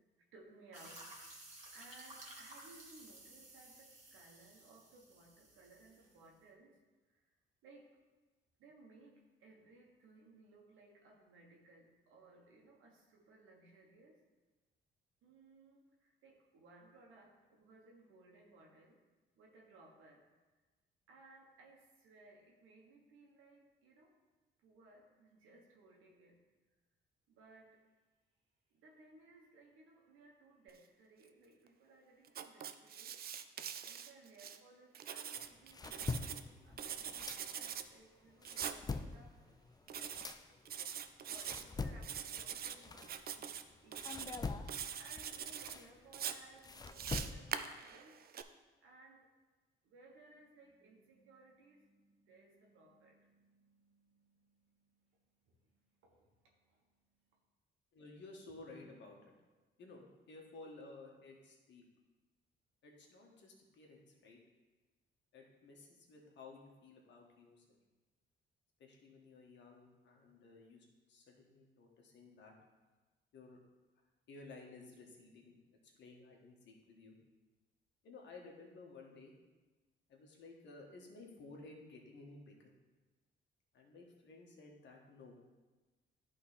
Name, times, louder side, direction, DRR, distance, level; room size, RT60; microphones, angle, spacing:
voice 1, 0.3-1.0 1.3-1.4 1.7-6.7 7.1-7.2 7.6-7.9 8.6-14.2 15.2-19.0 19.4-20.2 21.1-24.1 24.6-26.4 27.3-27.8 28.7-33.4 33.8-39.6 39.9-40.1 41.3-43.5 43.8-44.4 44.7-48.2 48.8-49.3 49.8-55.1 55.4-55.7 56.0-56.9, right 2 dB, 90° right, -1 dB, 1.5 m, -62 dB
sound 1, 0.7-6.3, right 2 dB, 35° right, 2.0 m, -55 dB
Writing, 32.3-34.6 34.9-36.4 36.8-37.8 38.4-38.8 39.9-40.3 40.6-41.6 42.0-42.7 43.0-43.6 43.9-44.4 44.7-45.7 46.1-48.4, right 8 dB, 50° right, 0.5 m, -43 dB
sound 2, 35.4-37.9 38.3-43.6 44.0-47.7, left 4 dB, 20° left, 0.4 m, -45 dB
voice 2, 57.9-59.3 59.8-61.8 62.8-64.4 65.3-67.8 68.8-72.5 73.3-73.6 74.3-75.6 76.0-77.2 78.0-79.3 80.1-82.7 83.7-85.4, left 3 dB, 65° left, 0 dB, 1.5 m, -55 dB
11.0 x 3.8 x 4.2 m, 1.2 s
cardioid pair, 90°, 20 cm